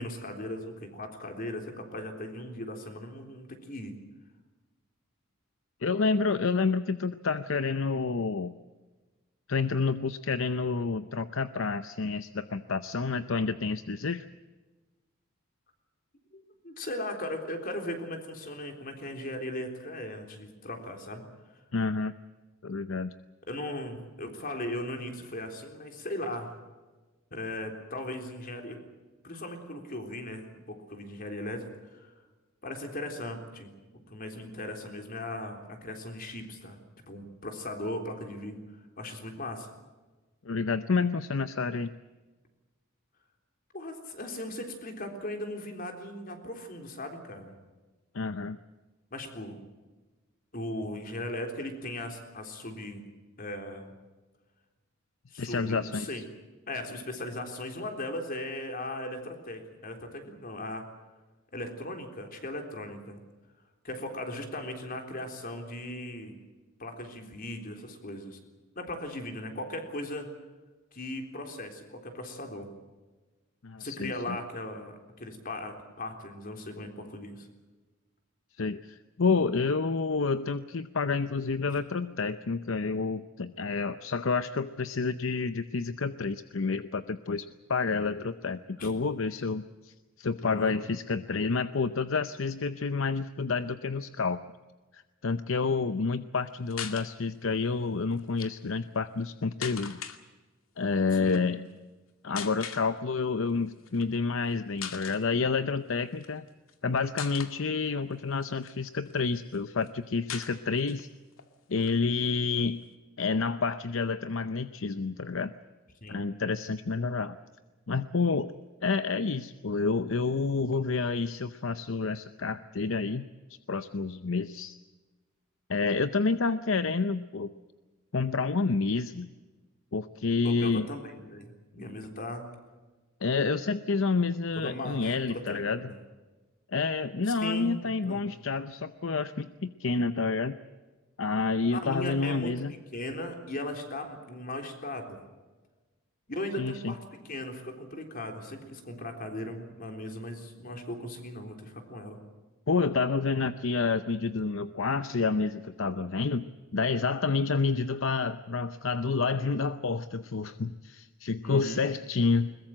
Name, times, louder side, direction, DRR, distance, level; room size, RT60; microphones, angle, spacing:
voice 1, 0.0-4.0 16.3-21.2 23.5-26.5 27.3-28.8 29.2-32.1 32.6-33.7 34.1-36.8 37.1-38.6 39.0-39.7 43.7-47.5 49.1-49.6 50.5-53.0 53.4-53.9 55.3-56.2 56.7-60.9 61.5-63.2 63.8-66.4 66.8-68.4 68.8-70.3 70.9-72.7 73.8-77.5 81.7-81.8 88.8-88.9 90.4-90.8 101.1-101.5 116.0-116.3 130.4-132.5 134.6-136.0 137.3-138.4 141.7-145.2 146.3-152.2 161.4-161.9, left 1 dB, 45° left, 5 dB, 3.8 m, -38 dB
voice 2, 5.8-8.5 9.5-14.3 21.7-22.1 22.6-23.1 40.4-41.9 48.1-48.6 55.4-56.1 73.6-74.4 78.6-94.4 94.9-100.0 100.8-101.7 102.2-106.4 106.8-111.1 111.7-112.8 113.2-115.5 116.1-117.4 117.9-118.5 118.8-123.3 123.7-124.8 125.7-127.5 128.1-129.3 129.9-130.9 133.2-135.9 136.7-140.6 141.2-142.7 146.6-146.9 152.7-156.5 156.7-162.6, left 4 dB, 70° left, 12 dB, 0.7 m, -29 dB
sound 1, 96.7-97.1 98.2-98.5 99.6-100.2 101.2-101.4 102.4-102.9 103.9-104.1 104.4-104.5 104.8-105.2 106.1-106.7 107.2-107.6 108.2-109.2 109.5-109.6 109.8-109.9 110.3-111.0 111.4-111.5 111.8-112.8, left 8 dB, 85° left, 2.2 m, -40 dB
21.5 x 21.0 x 7.8 m, 1.2 s
head